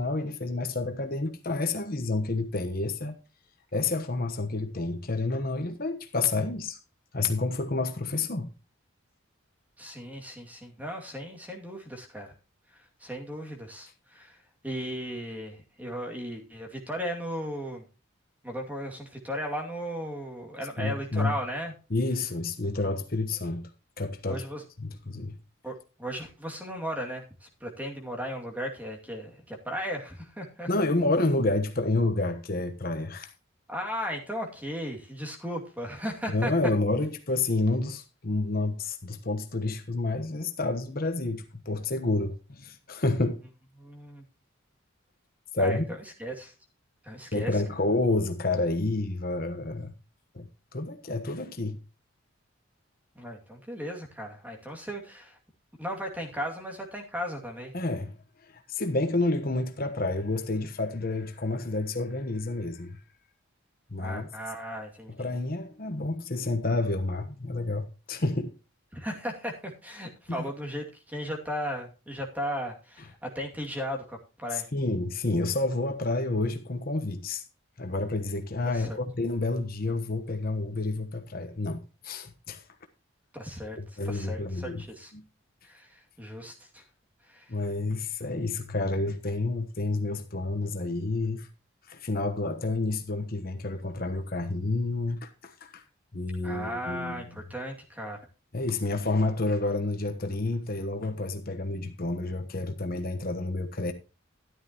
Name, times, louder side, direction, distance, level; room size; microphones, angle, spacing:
voice 1, 0.0-3.2 3.7-6.8 7.1-8.5 20.8-21.3 21.9-23.7 24.0-24.4 24.8-25.3 30.7-33.3 36.3-43.4 45.5-45.8 47.3-49.9 50.3-51.8 57.7-58.1 58.5-63.0 63.9-64.3 65.2-68.5 70.3-70.4 74.5-77.4 77.8-82.6 83.8-84.8 85.1-85.2 87.5-91.5 91.9-95.8 96.1-97.2 98.5-103.9, left 2 dB, 45° left, 1.2 m, -29 dB
voice 2, 9.8-12.3 12.7-14.4 14.6-17.8 18.4-21.7 24.3-24.6 25.6-30.7 33.7-36.5 43.8-44.2 45.6-46.5 47.0-47.5 53.1-55.4 55.8-57.7 64.0-65.4 68.9-74.7 78.7-79.0 83.3-83.8 84.0-85.1 85.6-86.8 87.2-87.6 96.4-98.2, equal, 10° right, 2.4 m, -36 dB
13.0 x 11.0 x 3.0 m
head